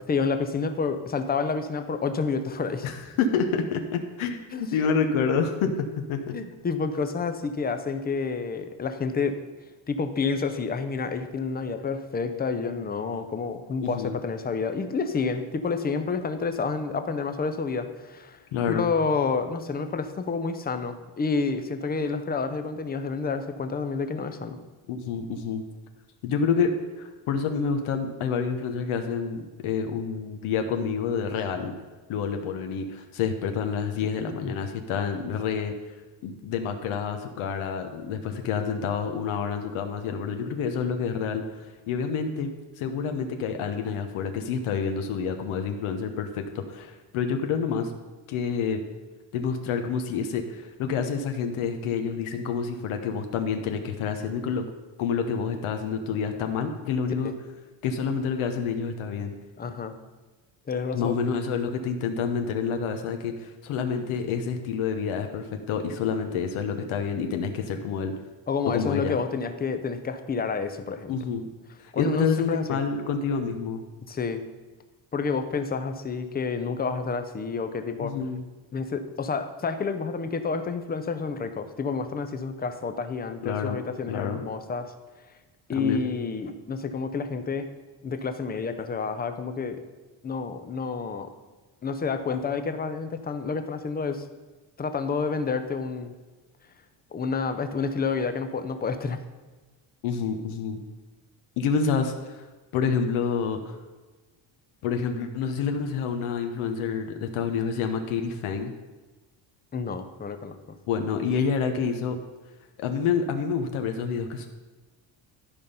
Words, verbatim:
Sí, en la piscina por, saltaba en la piscina por ocho minutos por ahí. Sí, me recuerdo. Tipo, cosas así que hacen que la gente, tipo, piensa así, ay, mira, ellos tienen una vida perfecta y yo no, ¿cómo, cómo puedo hacer para Ujú. tener esa vida? Y le siguen, tipo, le siguen porque están interesados en aprender más sobre su vida. Claro. Pero, no sé, no me parece tampoco muy sano. Y siento que los creadores de contenidos deben de darse cuenta también de que no es sano. Ujú, ujú. Yo creo que por eso a mí me gustan, hay varios influencers que hacen eh, un día conmigo de real, luego le ponen y se despiertan a las diez de la mañana, así están re demacrada su cara, después se quedan sentados una hora en su cama haciendo, pero yo creo que eso es lo que es real. Y obviamente, seguramente que hay alguien allá afuera que sí está viviendo su vida como ese influencer perfecto, pero yo creo nomás que demostrar como si ese, lo que hace esa gente es que ellos dicen como si fuera que vos también tenés que estar haciendo y con lo- como lo que vos estás haciendo en tu vida está mal, que lo único, Sí, que solamente lo que hacen ellos está bien. ajá, tienes Más o menos razón. eso es lo que te intentan meter en la cabeza de que solamente ese estilo de vida es perfecto y solamente eso es lo que está bien y tenés que ser como él O o como eso como es lo que ella. vos tenías que, tenés que aspirar a eso, por ejemplo. Ujú. Y eso Cuando te no hace siempre es sentir así. mal contigo mismo. Sí, porque vos pensás así, que nunca vas a estar así, o que tipo, Ujú. me dice- o sea, ¿sabes qué? Lo que pasa también que todos estos influencers son ricos, tipo, muestran así sus casotas gigantes, sus Claro, habitaciones claro. hermosas, También. y no sé, como que la gente de clase media, clase baja, como que no, no, no se da cuenta de que realmente están, lo que están haciendo es tratando de venderte un, una, un estilo de vida que no, pu- no puedes tener. Ujú, ujú. ¿Y qué pensás? Por ejemplo, por ejemplo, no sé si le conoces a una influencer de Estados Unidos que se llama Katie Fang. No, no lo conozco. Bueno, y ella era que hizo. A mí me, a mí me gusta ver esos videos que son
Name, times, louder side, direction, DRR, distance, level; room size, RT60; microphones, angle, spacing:
voice 1, 0.1-2.9 4.5-4.6 6.3-9.4 9.9-18.4 18.7-24.6 34.4-34.5 57.2-57.3 59.6-59.9 60.7-61.2 68.5-71.1 71.9-72.8 74.1-74.4 75.1-78.2 78.7-84.9 85.7-87.7 88.0-89.8 90.2-91.3 91.8-94.2 94.8-96.1 97.1-99.2 109.7-110.8, left 5 dB, 20° left, 9 dB, 0.5 m, -29 dB
voice 2, 2.8-6.3 13.8-14.2 18.5-18.9 24.9-25.6 26.2-31.7 32.1-35.7 36.2-42.5 42.8-47.9 48.3-48.8 49.3-54.7 55.0-57.3 57.8-59.4 60.9-68.1 68.7-69.2 71.1-71.5 71.8-73.8 78.0-78.4 83.4-83.8 84.1-84.4 85.7-86.1 100.0-100.8 101.6-102.4 102.7-103.8 104.8-108.7 110.9-112.2 112.8-114.5, left 6 dB, 75° left, 6 dB, 1.0 m, -28 dB
12.0 x 5.2 x 5.5 m, 1.2 s
cardioid pair, 160°, 50 cm